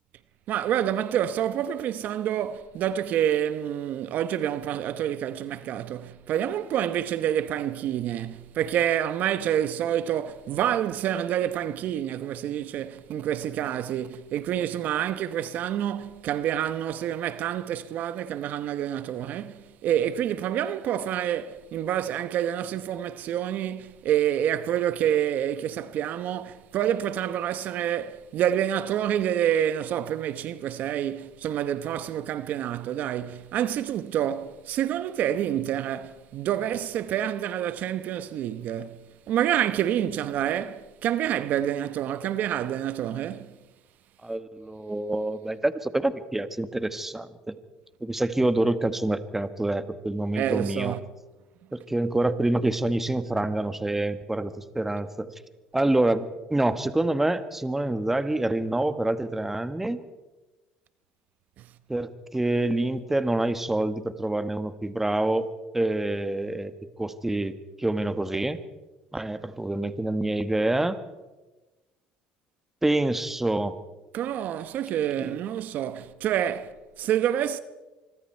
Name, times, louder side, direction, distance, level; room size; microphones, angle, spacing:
voice 1, 0.5-39.0 39.3-43.5 50.3-51.0 74.1-77.6, right 10 dB, 60° right, 1.0 m, -28 dB
voice 2, 44.2-47.6 48.0-50.9 51.7-55.3 55.7-60.0 61.9-68.6 69.1-71.0 72.8-73.8 75.2-75.3, right 2 dB, 10° right, 1.4 m, -27 dB
25.0 x 23.5 x 4.5 m
supercardioid pair, 90°, 3 cm